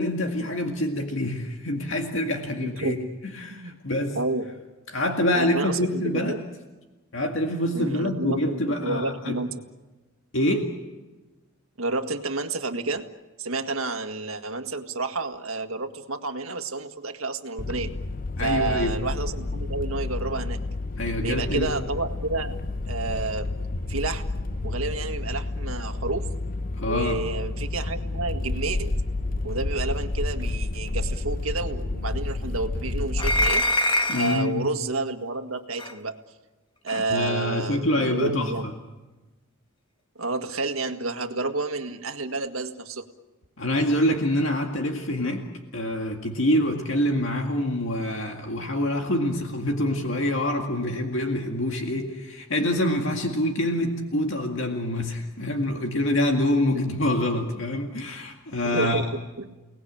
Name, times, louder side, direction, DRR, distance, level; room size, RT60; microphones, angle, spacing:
voice 1, 0.0-3.0 3.2-4.2 4.9-6.4 7.1-9.4 10.3-10.7 18.4-18.9 21.0-21.7 26.8-27.2 34.1-34.7 37.1-38.5 43.6-45.4 45.7-59.0, left 1 dB, 65° left, 2 dB, 2.0 m, -26 dB
voice 2, 2.6-3.1 3.4-3.8 4.1-4.5 5.3-6.4 7.7-9.5 11.8-13.1 13.4-17.9 18.4-20.6 21.2-22.6 22.9-23.5 23.9-24.2 24.6-26.3 26.9-29.0 29.4-33.8 34.1-36.2 36.8-38.6 40.2-43.1 58.6-59.6, right 3 dB, 85° right, 7 dB, 1.8 m, -30 dB
sound 1, 17.6-33.5, left 2 dB, 40° left, 0.7 m, -30 dB
sound 2, 33.2-34.5 35.8-35.9 36.9-37.0, left 1 dB, 25° left, 1.2 m, -24 dB
29.5 x 19.0 x 8.7 m, 1.2 s
head